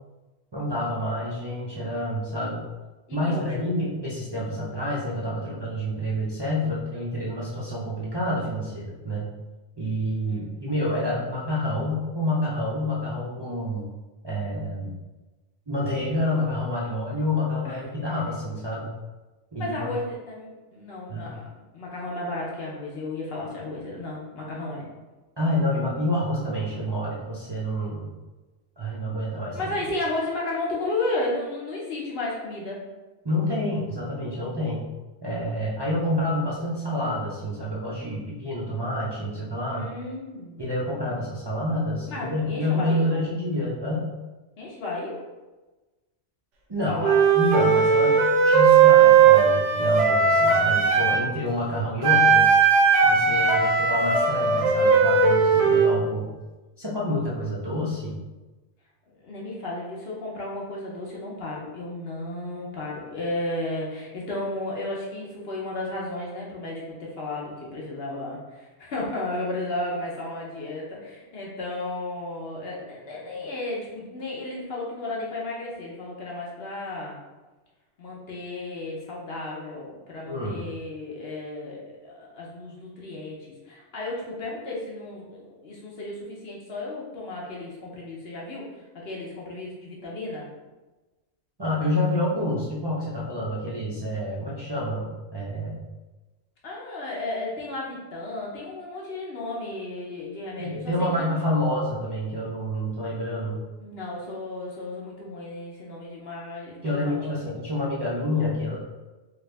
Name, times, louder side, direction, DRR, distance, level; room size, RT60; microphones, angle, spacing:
voice 1, 0.5-2.6 3.1-9.3 9.8-13.9 14.2-15.0 15.7-18.9 19.5-19.9 21.1-21.3 25.4-28.1 28.8-29.7 33.2-34.8 35.2-39.9 40.6-44.1 46.7-47.0 47.3-52.4 53.0-56.3 56.8-58.2 80.3-80.6 91.6-95.8 100.6-103.6 106.8-108.8, left 1 dB, 40° right, -7 dB, 0.3 m, -28 dB
voice 2, 3.1-3.6 10.3-10.7 17.6-17.7 19.6-21.4 21.7-24.8 29.6-32.8 39.7-40.6 42.1-43.0 44.6-45.2 46.9-47.3 59.1-77.2 78.0-90.5 96.6-101.3 103.8-107.5, left 2 dB, 60° left, -4 dB, 0.9 m, -33 dB
Wind instrument woodwind instrument, 47.0-51.2 52.0-55.9, right 5 dB, 85° right, 1.0 m, -18 dB
3.3 x 2.5 x 3.2 m, 1.2 s
omnidirectional pair, 1.2 m